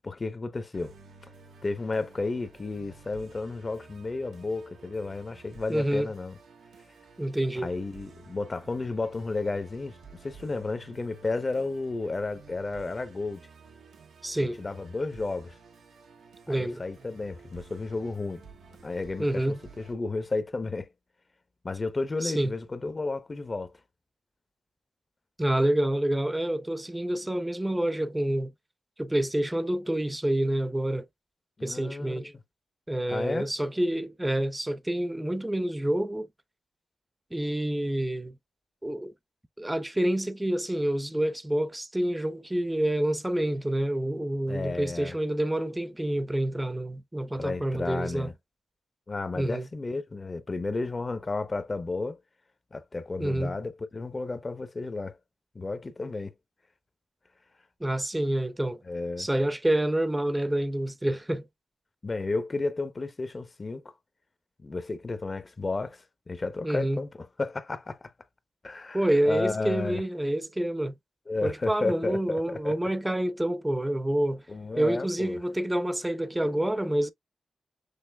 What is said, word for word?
Porque o que aconteceu? Teve uma época aí que saiu entrando nos jogos meio a boca, entendeu? Aí eu não achei que valia uhum. a pena, não. Entendi. Aí, botar, quando eles botam uns legaisinhos, não sei se tu lembra, antes do Game Pass era o. Era, era, era Gold. Sim. Que te dava dois jogos. Aí eu saí também, porque começou a vir jogo ruim. Aí a Game Pass uhum. começou a ter jogo ruim, eu saí também. Mas eu tô de olho aí, de vez em quando eu coloco de volta. Ah, legal, legal. É, eu tô seguindo essa mesma loja com que o PlayStation adotou isso aí, né, agora, recentemente. Ah, é, ah, é? Só que, é, só que tem muito menos jogo e o, a diferença é que, assim, os do Xbox tem jogo que é lançamento, né? O, o é. do PlayStation ainda demora um tempinho para entrar no, na plataforma entrar, deles lá. Né? Ah, mas uhum. é assim mesmo, né? Primeiro eles vão arrancar uma prata boa, até quando uhum. dá, depois eles vão colocar para vocês lá. Igual aqui também. Ah, sim, é, então. É. Isso aí acho que é normal, né, da indústria. Bem, eu queria ter um PlayStation cinco, você queria ter um Xbox, a gente vai trocar uhum. então, pô. Pô, é esquema, hein? É esquema. Pode falar, vamos, vamos, vamos marcar então, pô. Eu vou. Eu, é, inclusive, pô. vou ter que dar uma saída aqui agora, mas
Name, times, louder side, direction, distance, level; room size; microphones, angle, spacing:
voice 1, 0.0-0.9 1.2-1.3 1.6-6.4 7.6-13.5 14.6-15.6 16.5-18.4 18.8-19.4 19.8-20.9 21.6-23.7 31.6-32.3 33.1-33.5 44.5-45.2 47.4-48.3 49.1-52.2 52.7-55.2 55.5-56.3 58.9-59.3 62.0-63.9 64.6-68.1 68.6-70.0 71.3-72.9 74.5-75.4, left 3 dB, 40° left, 0.9 m, -32 dB
Musical instrument, 0.7-19.9, right 4 dB, 80° right, 0.9 m, -52 dB
voice 2, 5.7-6.1 7.2-7.7 14.2-14.6 16.5-16.8 19.2-19.6 22.2-22.5 25.4-28.5 29.0-31.0 31.6-32.3 32.9-36.3 37.3-38.4 38.8-39.1 39.6-48.3 49.4-49.7 53.2-53.6 57.8-58.8 59.2-61.5 66.6-67.0 68.9-70.9 71.4-74.4 74.8-77.1, right 1 dB, 15° right, 0.7 m, -28 dB
6.6 x 3.0 x 2.3 m
supercardioid pair, 45°, 0 cm